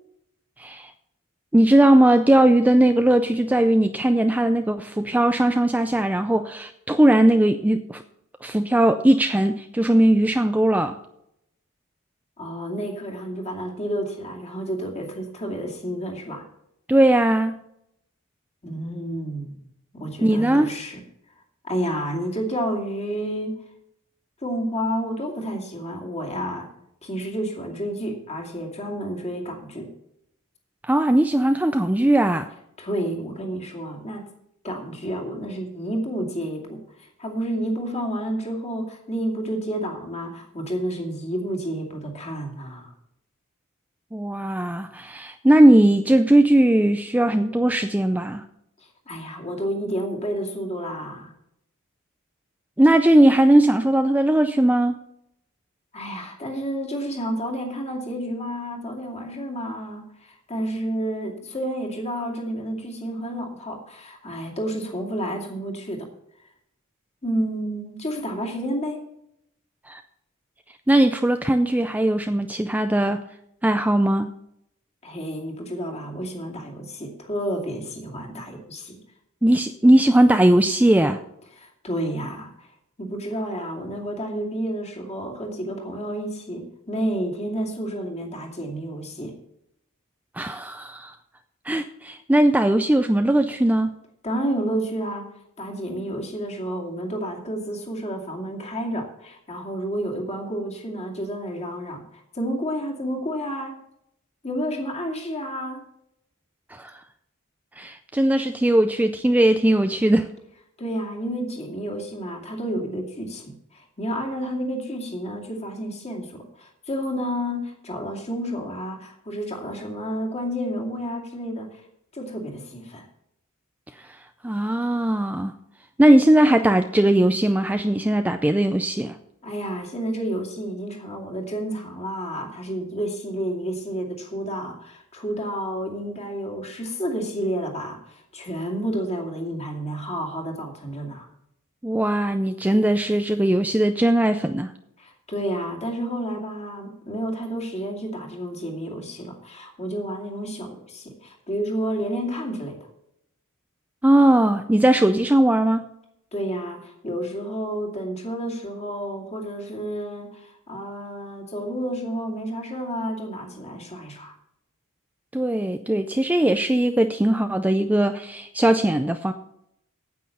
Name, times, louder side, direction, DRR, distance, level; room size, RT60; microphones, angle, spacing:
voice 1, 0.6-0.9 1.5-8.0 8.4-11.0 16.9-17.6 20.2-20.7 30.9-32.5 44.1-48.4 52.8-55.0 69.9-70.0 70.9-73.2 73.6-74.3 79.4-81.2 90.3-91.1 91.6-93.9 106.7-107.0 107.8-110.3 124.0-124.2 124.4-125.5 126.0-129.2 141.8-144.7 154.0-155.9 165.3-169.3, right 1 dB, 5° right, 7 dB, 0.4 m, -19 dB
voice 2, 12.4-16.5 18.6-21.0 21.6-23.6 24.4-26.7 27.0-29.9 32.8-34.3 34.6-42.9 48.8-51.3 55.9-66.1 67.2-69.0 75.0-79.0 81.6-82.7 83.0-89.4 94.2-95.3 95.6-103.8 104.4-105.8 110.8-121.8 122.1-123.1 129.4-141.3 145.0-152.8 156.3-164.3, equal, 30° left, 0 dB, 2.4 m, -30 dB
9.4 x 8.7 x 6.9 m, 0.78 s
head